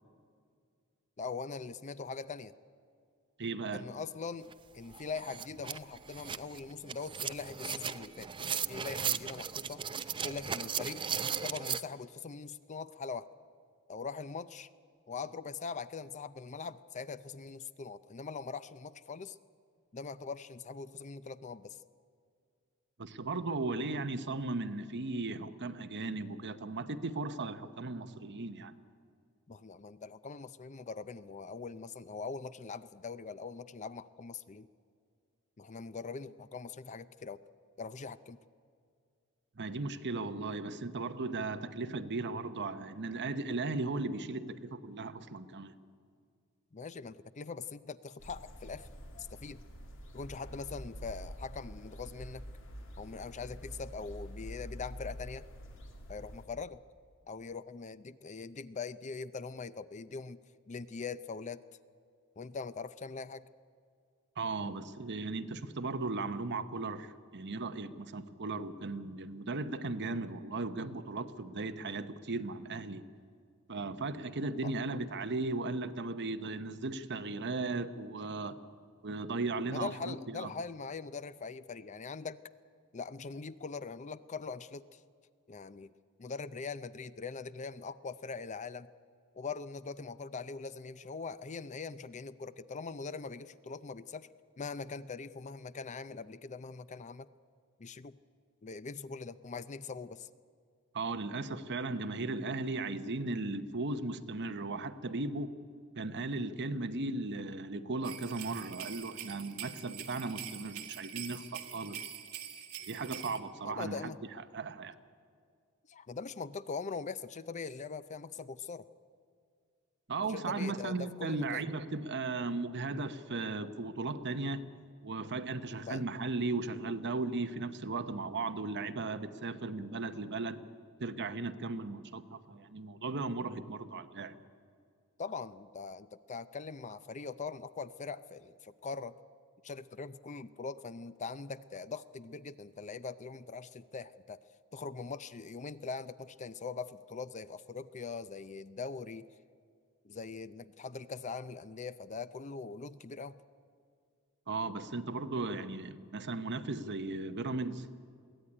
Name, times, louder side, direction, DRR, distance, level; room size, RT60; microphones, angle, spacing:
voice 1, 1.2-2.5 3.7-4.5 4.7-9.8 10.2-11.0 11.3-13.3 13.9-14.7 15.1-19.4 19.9-21.8 29.5-34.7 35.6-37.4 37.8-38.4 46.7-48.9 49.2-49.6 50.1-52.5 53.0-55.5 56.1-56.8 57.3-60.4 60.7-61.6 62.4-63.5 74.6-74.7 79.7-82.4 82.9-85.0 85.5-85.9 86.2-88.9 89.4-94.3 94.6-97.3 97.8-98.2 98.6-100.3 113.6-114.2 115.9-118.9 120.3-121.6 125.8-126.0 135.2-139.1 139.6-144.4 144.7-149.3 150.0-153.4, left 4 dB, 30° left, 15 dB, 0.5 m, -42 dB
voice 2, 3.4-3.9 23.0-28.7 39.6-45.7 64.4-73.0 73.7-78.6 79.0-80.5 100.9-105.5 105.9-112.0 112.8-114.0 114.5-114.9 120.1-124.6 125.0-130.6 131.0-134.4 154.5-157.9, right 3 dB, 50° right, 10 dB, 1.0 m, -36 dB
sound 1, 4.5-4.6 4.9-11.8, right 7 dB, 20° right, 0.6 m, -37 dB
sound 2, 48.2-56.4, equal, 60° left, 2.6 m, -47 dB
sound 3, 108.0-113.4, right 10 dB, 75° right, 1.6 m, -45 dB
22.0 x 16.5 x 9.9 m, 2.2 s
head